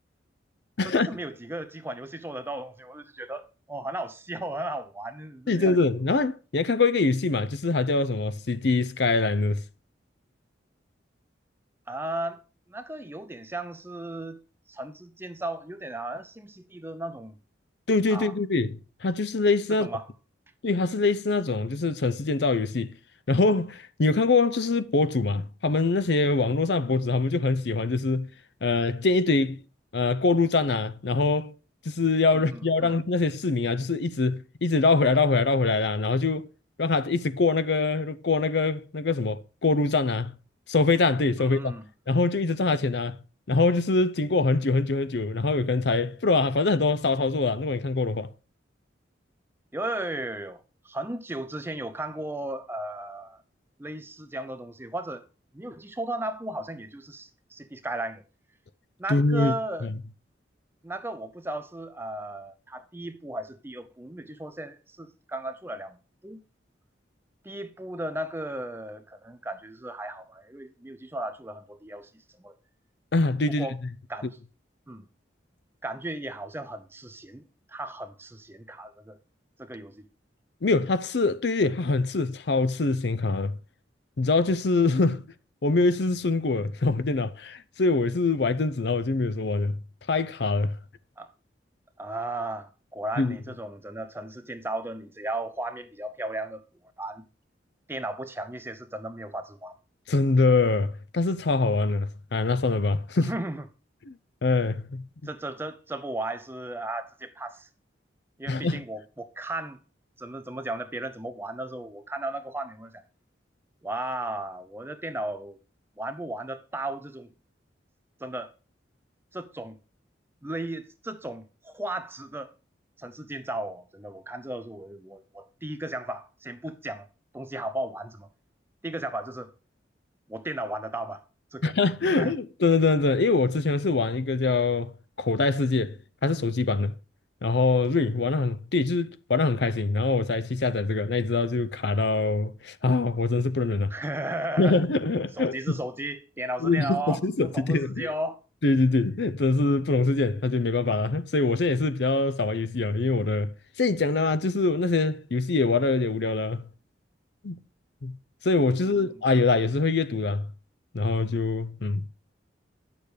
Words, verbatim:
真的没有几个几款游戏做得到的东西，我就觉得哦很好笑，很好玩。对，真的。然后你还看过一个游戏嘛？就是它叫什么 City Skylines 啊，那个有点像是城市建造，有点好像 SimCity 的那种。对对对对对，啊、它就是类似那种，对，它是类似那种就是城市建造游戏。然后你有看过就是博主嘛？他们那些网络上的博主，他们就很喜欢就是呃建一堆呃过路站啊，然后就是要要让那些市民啊，就是一直一直绕回来绕回来绕回来啦，然后就让他一直过那个过那个那个什么过路站啊，收费站对收费站，嗯、然后就一直赚他钱啊，然后就是经过很久很久很久，然后有可能才不知道啊，反正很多骚操作啊，如果你看过的话，有有有有有，很久之前有看过呃。类似这样的东西，或者你有记错的那部好像也就是 City Skyline 的那个、嗯、那个我不知道是呃它第一部还是第二部，没有记错，现在是刚刚出来两部。第一部的那个可能感觉是还好吧，因为没有记错它出了很多 D L C 什么的。嗯，对对对对，感觉嗯感觉也好像很吃显，它很吃显卡的这个这个游戏。没有，它吃对对，它很吃超吃显卡的。你知道，就是我没有一次是顺过的，然后我电脑，所以我也是玩一阵子，然后我就没有说玩了，太卡了。啊啊！果然你这种真的城市建造的，你只要画面比较漂亮的，果然电脑不强一些是真的没有法子玩。真的，但是超好玩的啊！那算了吧。哎，这这这这部我还是啊直接 pass， 因为毕竟我我看怎么怎么讲呢，别人怎么玩的时候，我看到那个画面，我想。哇，我的电脑玩不玩得到这种，真的，这种类这种画质的城市建造哦，真的，我看这个时候，我我我第一个想法，先不讲东西好不好玩什么，第一个想法就是，我电脑玩得到吗？这个，对对对对，因为我之前是玩一个叫口袋世界，它是手机版的，然后对玩得很对，就是玩得很开心，然后我才去下载这个，那你知道就卡到啊，我真是不能忍了。手机是手机，电脑是电脑哦，是同个世界哦。对对对，真是不同世界，那就没办法了。所以我现在也是比较少玩游戏啊，因为我的现在讲的嘛，就是那些游戏也玩得有点无聊了，所以我就是啊有啦，也是会阅读的，然后就嗯。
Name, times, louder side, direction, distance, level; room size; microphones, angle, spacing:
voice 1, 0.8-5.7 11.9-12.4 12.7-14.4 14.7-17.4 18.1-18.3 19.8-20.1 32.3-32.9 41.4-41.9 49.7-53.4 53.8-55.3 55.5-58.2 59.0-59.9 60.8-66.0 66.2-66.4 67.4-72.1 72.4-72.6 73.5-73.8 74.1-74.4 74.9-75.1 75.8-79.2 79.6-80.1 91.2-91.3 92.0-96.6 97.0-97.2 97.9-99.8 103.3-103.7 105.2-107.7 108.4-109.8 110.2-113.0 113.8-115.6 116.0-117.3 118.2-118.5 119.3-119.8 120.4-122.5 123.0-127.1 127.3-128.3 128.8-129.5 130.3-131.2 131.5-131.8 132.2-132.3 143.9-144.8 145.4-148.4, right 1 dB, 10° right, 0.7 m, -35 dB
voice 2, 5.5-9.6 17.9-19.9 20.6-22.9 23.3-28.3 28.6-29.6 29.9-31.5 31.9-36.5 36.8-40.3 40.7-41.7 42.1-43.1 43.5-48.3 59.1-59.5 59.8-59.9 73.1-73.7 80.6-83.6 84.2-85.3 85.6-89.8 90.1-90.8 93.2-93.4 100.1-103.3 104.1-104.2 104.4-105.0 108.5-108.8 131.6-134.9 135.2-135.9 136.2-136.9 137.4-143.9 144.6-145.8 146.6-148.1 148.6-153.5 153.8-156.6 157.4-157.6 158.0-158.1 158.4-160.5 160.9-162.0, left 3 dB, 65° left, 0.6 m, -24 dB
9.8 x 6.8 x 5.0 m
head